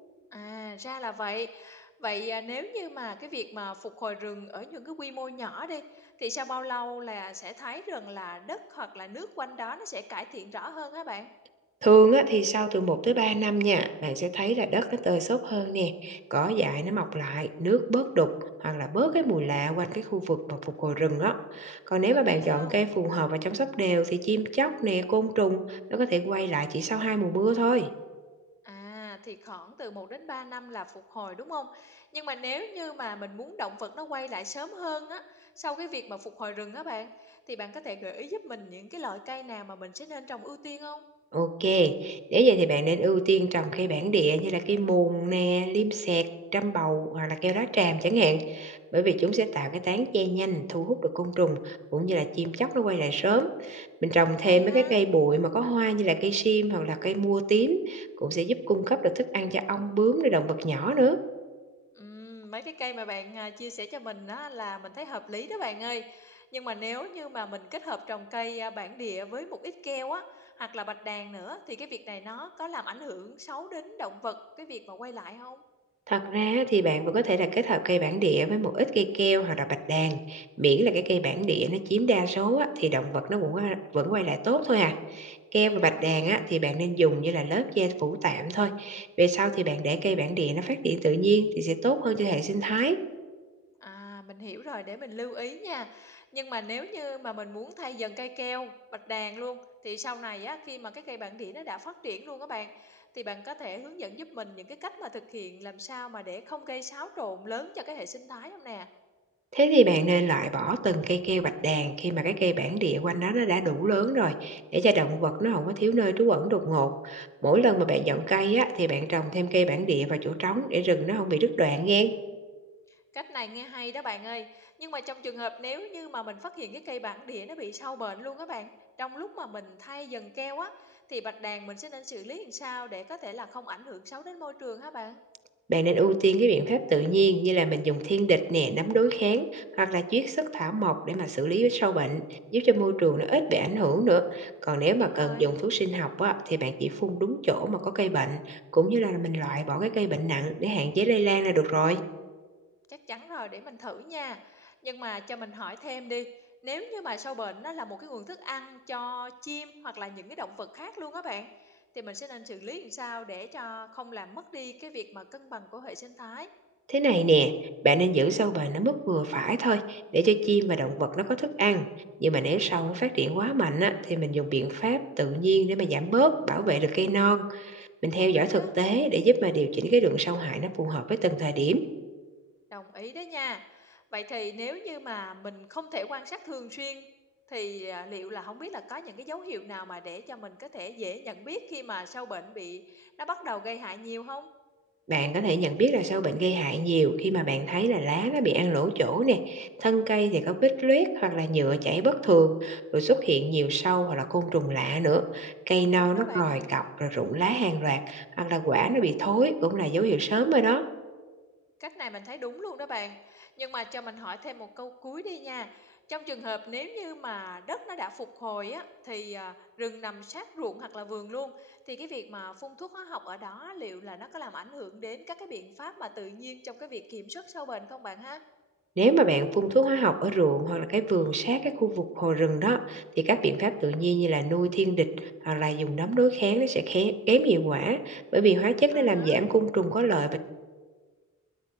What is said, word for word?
À, ra là vậy. Vậy, à, nếu như mà cái việc mà phục hồi rừng ở những cái quy mô nhỏ đi, thì sau bao lâu là sẽ thấy rằng là đất hoặc là nước quanh đó nó sẽ cải thiện rõ hơn há bạn? Thường á, thì sau từ một tới ba năm nha, bạn sẽ thấy là đất nó tơi xốp hơn nè, cỏ dại nó mọc lại, nước bớt đục hoặc là bớt cái mùi lạ quanh cái khu vực mà phục hồi rừng đó. Còn nếu mà bạn Vậy chọn ha? cây phù hợp và chăm sóc đều thì chim chóc nè, côn trùng nó có thể quay lại chỉ sau hai mùa mưa thôi. À, thì khoảng từ một đến ba năm là phục hồi, đúng không? Nhưng mà nếu như mà mình muốn động vật nó quay lại sớm hơn á, sau cái việc mà phục hồi rừng á bạn, thì bạn có thể gợi ý giúp mình những cái loại cây nào mà mình sẽ nên trồng ưu tiên không? Ok, nếu vậy thì bạn nên ưu tiên trồng cây bản địa như là cây muồng nè, liêm sẹt, trăm bầu hoặc là keo lá tràm chẳng hạn. Bởi vì chúng sẽ tạo cái tán che nhanh, thu hút được côn trùng cũng như là chim chóc nó quay lại sớm. Mình trồng Hay thêm mấy cái ha. cây bụi mà có hoa như là cây sim hoặc là cây mua tím cũng sẽ giúp cung cấp được thức ăn cho ong bướm rồi động vật nhỏ nữa. Ừm, mấy cái cây mà bạn, à, chia sẻ cho mình á là mình thấy hợp lý đó bạn ơi. Nhưng mà nếu như mà mình kết hợp trồng cây, a, bản địa với một ít keo á, hoặc là bạch đàn nữa, thì cái việc này nó có làm ảnh hưởng xấu đến động vật, cái việc mà quay lại không? Thật ra á thì bạn vẫn có thể là kết hợp cây bản địa với một ít cây keo hoặc là bạch đàn, miễn là cái cây bản địa nó chiếm đa số á, thì động vật nó cũng qua- vẫn quay lại tốt thôi à. Keo và bạch đàn á, thì bạn nên dùng như là lớp che phủ tạm thôi. Về sau thì bạn để cây bản địa nó phát triển tự nhiên thì sẽ tốt hơn cho hệ sinh thái. À, mình hiểu rồi, để mình lưu ý nha. Nhưng mà nếu như mà mình muốn thay dần cây keo, bạch đàn luôn, thì sau này á, khi mà cái cây bản địa nó đã phát triển luôn các bạn, thì bạn có thể hướng dẫn giúp mình những cái cách mà thực hiện làm sao mà để không gây xáo trộn lớn cho cái hệ sinh thái không nè? Thế thì bạn nên loại bỏ từng cây keo bạch đàn khi mà cái cây bản địa quanh đó nó đã đủ lớn rồi, để cho động vật nó không có thiếu nơi trú ẩn đột ngột. Mỗi lần mà bạn dọn cây á, thì bạn trồng thêm cây bản địa vào chỗ trống để rừng nó không bị đứt đoạn nghe. Cách này nghe hay đó bạn ơi. Nhưng mà trong trường hợp nếu như mà mình phát hiện cái cây bản địa nó bị sâu bệnh luôn các bạn, trong lúc mà mình thay dần keo á, thì bạch đàn mình sẽ nên xử lý làm sao để có thể là không ảnh hưởng xấu đến môi trường hả bạn? Bạn nên ưu tiên cái biện pháp tự nhiên như là mình dùng thiên địch nè, nấm đối kháng hoặc là chiết xuất thảo mộc để mà xử lý với sâu bệnh, giúp cho môi trường nó ít bị ảnh hưởng nữa. Còn nếu mà Biết cần dùng rồi. thuốc sinh học á, thì bạn chỉ phun đúng chỗ mà có cây bệnh, cũng như là mình loại bỏ cái cây bệnh nặng để hạn chế lây lan là được rồi. Chắc chắn rồi, để mình thử nha. Nhưng mà cho mình hỏi thêm đi, nếu như mà sâu bệnh nó là một cái nguồn thức ăn cho chim hoặc là những cái động vật khác luôn á bạn, thì mình sẽ nên xử lý làm sao để cho không làm mất đi cái việc mà cân bằng của hệ sinh thái? Thế này nè, bạn nên giữ sâu bệnh ở mức vừa phải thôi để cho chim và động vật nó có thức ăn. Nhưng mà nếu sâu nó phát triển quá mạnh á, thì mình dùng biện pháp tự nhiên để mà giảm bớt, bảo vệ được cây non. Mình theo dõi Đúng thực đó. tế để giúp mà điều chỉnh cái lượng sâu hại nó phù hợp với từng thời điểm. Đồng ý đó nha. Vậy thì nếu như mà mình không thể quan sát thường xuyên thì, à, liệu là không biết là có những cái dấu hiệu nào mà để cho mình có thể dễ nhận biết khi mà sâu bệnh bị nó bắt đầu gây hại nhiều không? Bạn có thể nhận biết là sâu bệnh gây hại nhiều khi mà bạn thấy là lá nó bị ăn lỗ chỗ nè, thân cây thì có vết loét hoặc là nhựa chảy bất thường, rồi xuất hiện nhiều sâu hoặc là côn trùng lạ nữa. Cây Đúng non nó đó bạn. còi cọc rồi rụng lá hàng loạt hoặc là quả nó bị thối cũng là dấu hiệu sớm rồi đó. Cách này mình thấy đúng luôn đó bạn. Nhưng mà cho mình hỏi thêm một câu cuối đi nha. Trong trường hợp nếu như mà đất nó đã phục hồi á, thì, à, rừng nằm sát ruộng hoặc là vườn luôn, thì cái việc mà phun thuốc hóa học ở đó liệu là nó có làm ảnh hưởng đến các cái biện pháp mà tự nhiên trong cái việc kiểm soát sâu bệnh không bạn ha? Nếu mà bạn phun thuốc hóa học ở ruộng hoặc là cái vườn sát cái khu vực hồ rừng đó, thì các biện pháp tự nhiên như là nuôi thiên địch hoặc là dùng nấm đối kháng nó sẽ khé- kém hiệu quả, bởi vì hóa chất nó À làm há. giảm côn trùng có lợi và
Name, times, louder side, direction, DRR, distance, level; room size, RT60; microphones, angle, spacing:
voice 1, 0.3-11.3 22.3-22.8 28.6-41.0 54.5-55.0 62.0-75.6 85.6-86.2 93.8-108.9 122.9-128.7 129.0-135.2 145.0-145.6 152.9-166.5 178.2-178.7 182.7-187.1 187.5-194.5 205.9-206.9 211.8-228.4 238.9-239.4, left 3 dB, 15° left, 13 dB, 0.4 m, -39 dB
voice 2, 11.8-27.9 41.3-46.3 46.5-61.2 76.1-93.0 109.5-122.1 135.7-152.0 166.9-167.5 167.8-171.9 172.2-181.8 195.1-210.8 229.0-240.4, right 3 dB, 30° right, 14 dB, 0.7 m, -25 dB
20.5 x 10.0 x 6.1 m, 1.5 s
head